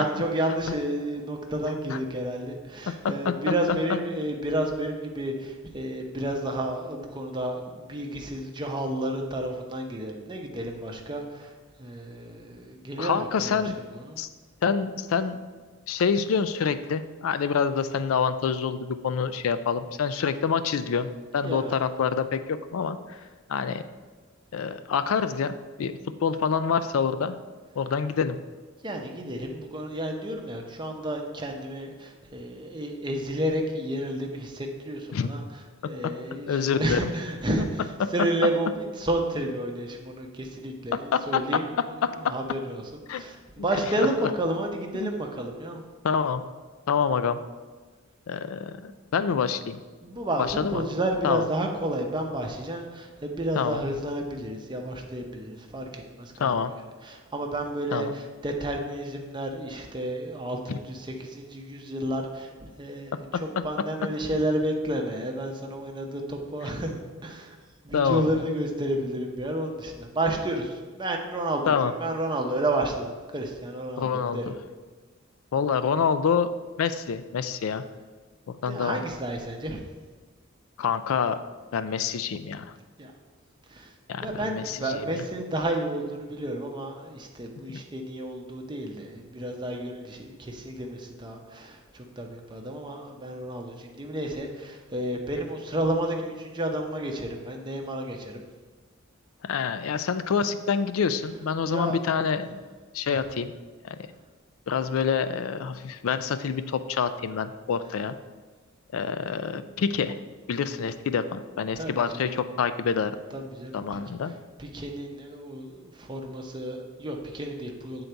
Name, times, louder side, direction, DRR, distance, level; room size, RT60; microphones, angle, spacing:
voice 1, 0.0-11.5 11.8-13.6 14.0-14.2 21.4-21.8 28.8-35.4 35.9-42.8 43.2-45.8 50.0-50.4 50.7-56.7 57.0-63.3 63.6-67.6 67.8-74.5 78.7-79.8 83.0-83.1 83.7-98.4 101.7-102.0 103.1-103.2 111.2-111.3 111.8-111.9 113.3-113.8 114.6-118.0, right 1 dB, 20° right, 2 dB, 0.7 m, -31 dB
voice 2, 3.0-3.5 3.9-4.0 13.0-13.8 14.2-14.3 14.6-15.4 15.9-21.1 21.3-23.2 23.5-23.8 24.5-25.9 26.2-27.4 27.8-28.4 35.1-35.3 36.0-36.1 36.5-37.1 37.6-37.7 38.0-38.1 40.9-41.6 42.0-42.1 43.1-43.2 44.0-44.3 44.9-45.1 46.0-46.4 46.9-47.4 48.3-49.8 50.4-50.8 51.2-51.5 53.5-53.8 56.4-56.7 57.9-58.1 63.3-63.4 67.9-68.2 71.7-71.9 74.0-74.5 75.5-76.5 76.8-77.8 78.5-79.0 80.8-81.4 81.7-82.7 84.1-85.2 87.7-87.8 99.4-102.6 102.9-103.5 103.8-104.0 104.7-108.1 108.9-110.2 110.5-113.1 113.7-114.3, left 6 dB, 85° left, 12 dB, 0.4 m, -27 dB
8.1 x 3.9 x 4.5 m, 1.4 s
head